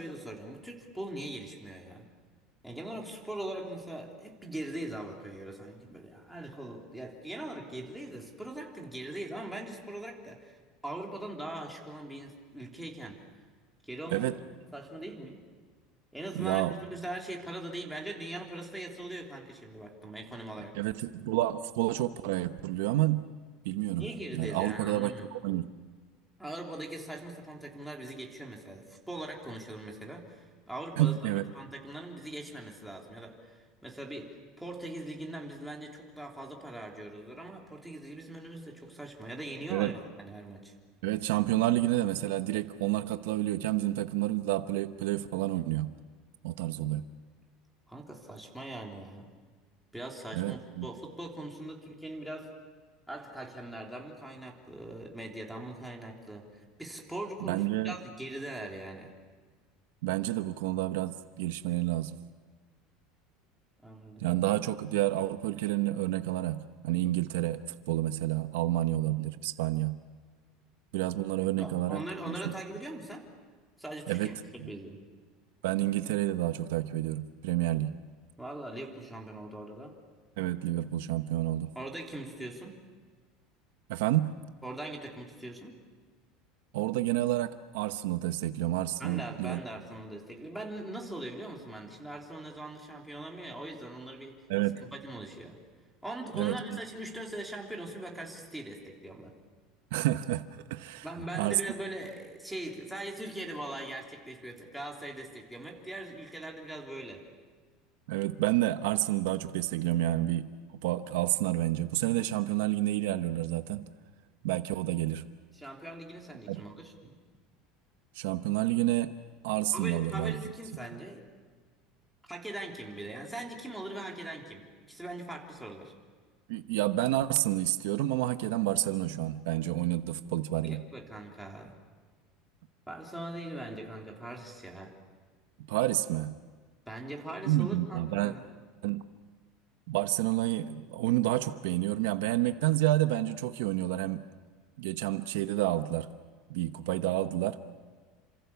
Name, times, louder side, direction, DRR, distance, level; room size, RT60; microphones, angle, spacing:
voice 1, 0.0-2.1 2.6-13.2 13.8-14.4 14.7-15.4 16.1-20.8 23.9-25.3 26.4-40.7 47.9-49.3 49.9-52.5 53.1-59.1 63.8-64.3 71.6-73.3 73.8-75.0 78.4-79.9 81.7-82.8 84.6-85.8 89.0-94.4 94.8-95.6 96.0-99.4 101.0-107.2 115.5-117.2 119.7-121.3 122.3-125.9 130.6-131.7 132.9-134.9 136.9-138.6, right 1 dB, ahead, -1 dB, 3.4 m, -41 dB
voice 2, 16.3-16.7 20.7-23.3 23.6-24.0 24.3-25.7 31.0-31.5 39.7-39.9 41.0-46.0 46.4-47.0 50.3-50.9 57.4-57.9 60.0-62.2 64.2-70.0 70.9-72.5 74.1-74.3 74.6-74.7 75.6-77.9 80.4-81.7 83.9-84.4 86.7-89.6 94.5-94.8 96.3-96.8 99.9-101.1 101.3-101.6 108.1-110.5 110.8-113.8 114.4-115.3 116.5-116.6 118.1-119.1 119.4-120.5 126.5-130.8 135.7-136.4 137.5-138.3 138.8-139.0 139.9-144.2 144.8-146.1 146.5-147.6, right 15 dB, 80° right, 10 dB, 1.0 m, -29 dB
29.0 x 26.5 x 7.1 m, 1.5 s
cardioid pair, 160°, 0 cm